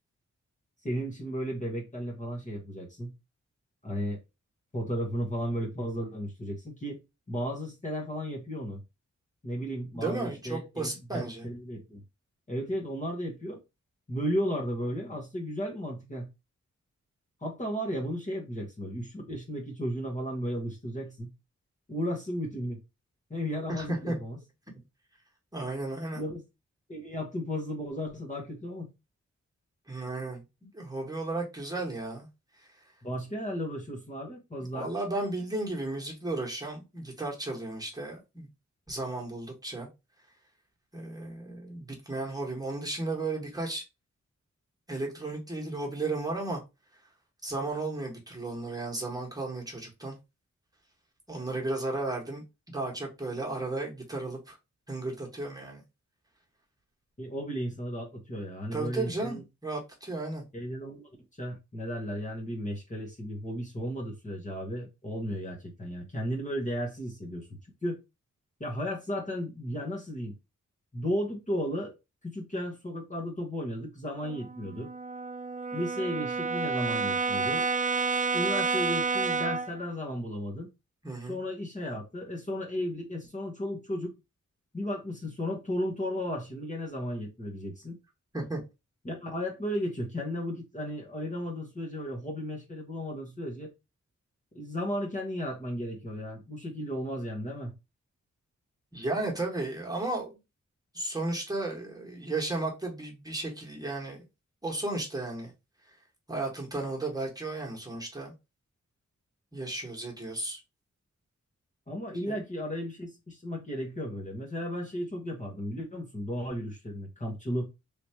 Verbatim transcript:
Senin için böyle bebeklerle falan şey yapacaksın. Hani fotoğrafını falan böyle fazla dönüştüreceksin ki bazı siteler falan yapıyor onu. Ne bileyim Değil bazı mi? işte Çok basit eğitim bence. siteleri de yapıyor. Evet evet onlar da yapıyor. Bölüyorlar da böyle. Aslında güzel bir mantık ha. Hatta var ya bunu şey yapacaksın böyle üç dört yaşındaki çocuğuna falan böyle alıştıracaksın. Uğraşsın bütün gün. Hem yaramazlık yapamaz. Aynen Ya aynen. da senin yaptığın puzzle'ı bozarsa daha kötü ama. Aynen. Hobi olarak güzel ya. Başka nelerle uğraşıyorsun abi puzzle Vallahi hariç? ben bildiğin gibi müzikle uğraşıyorum. Gitar çalıyorum işte zaman buldukça. Ee, bitmeyen hobim. Onun dışında böyle birkaç elektronikle ilgili hobilerim var ama zaman olmuyor bir türlü onlara, yani zaman kalmıyor çocuktan. Onlara biraz ara verdim. Daha çok böyle arada gitar alıp hıngırdatıyorum yani. E, o bile insanı rahatlatıyor ya. Hani Tabii böyle tabii canım. insanın Rahatlatıyor aynen. evleri olmadıkça ne derler yani bir meşgalesi, bir hobisi olmadığı sürece abi olmuyor gerçekten ya. Kendini böyle değersiz hissediyorsun. Çünkü ya hayat zaten ya nasıl diyeyim? Doğduk doğalı küçükken sokaklarda top oynadık. Zaman yetmiyordu. Liseye geçtik yine zaman yetmiyordu. Üniversiteye geçtin derslerden zaman bulamadın. Hı hı. Sonra iş hayatı. E sonra evlilik. E sonra çoluk çocuk. Bir bakmışsın sonra torun torba var şimdi. Gene zaman yetmiyor diyeceksin. Ya hayat böyle geçiyor. Kendine vakit hani ayıramadığın sürece böyle hobi meşgale bulamadığın sürece e, zamanı kendin yaratman gerekiyor ya. Bu şekilde olmaz yani değil mi? Yani tabii ama sonuçta yaşamakta bir, bir şekil yani, o sonuçta yani hayatın tanımı da belki o, yani sonuçta yaşıyoruz ediyoruz. Ama illa ki araya bir şey sıkıştırmak gerekiyor böyle. Mesela ben şeyi çok yapardım biliyor musun? Doğa yürüyüşlerini, kampçılık.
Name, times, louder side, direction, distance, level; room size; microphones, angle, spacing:
voice 1, 0.8-3.1 3.8-4.2 4.7-7.0 7.3-8.8 9.4-12.0 12.5-13.6 14.1-16.3 17.4-21.3 21.9-22.8 23.3-24.4 26.1-26.4 26.9-28.9 33.0-34.9 57.2-59.4 60.5-61.1 61.4-67.5 67.8-68.0 68.6-70.3 70.9-71.9 72.2-74.9 75.7-77.7 78.3-80.7 81.3-84.1 84.7-88.0 89.0-93.7 94.5-97.7 111.9-117.6, equal, 25° left, 1.3 m, -34 dB
voice 2, 9.9-11.5 23.7-24.2 24.7-24.8 25.5-26.2 29.9-30.4 30.7-32.3 34.7-38.5 38.9-39.9 40.9-43.8 44.9-46.6 47.4-50.1 51.3-54.6 54.9-55.8 58.7-60.4 81.0-81.4 88.3-88.6 98.9-100.4 100.9-104.2 104.6-105.5 106.3-108.3 109.5-110.6 112.3-112.4, right 2 dB, 15° right, 1.6 m, -34 dB
Brass instrument, 74.2-79.8, right 4 dB, 30° right, 0.3 m, -30 dB
3.4 x 3.0 x 2.9 m
cardioid pair, 55°, 30 cm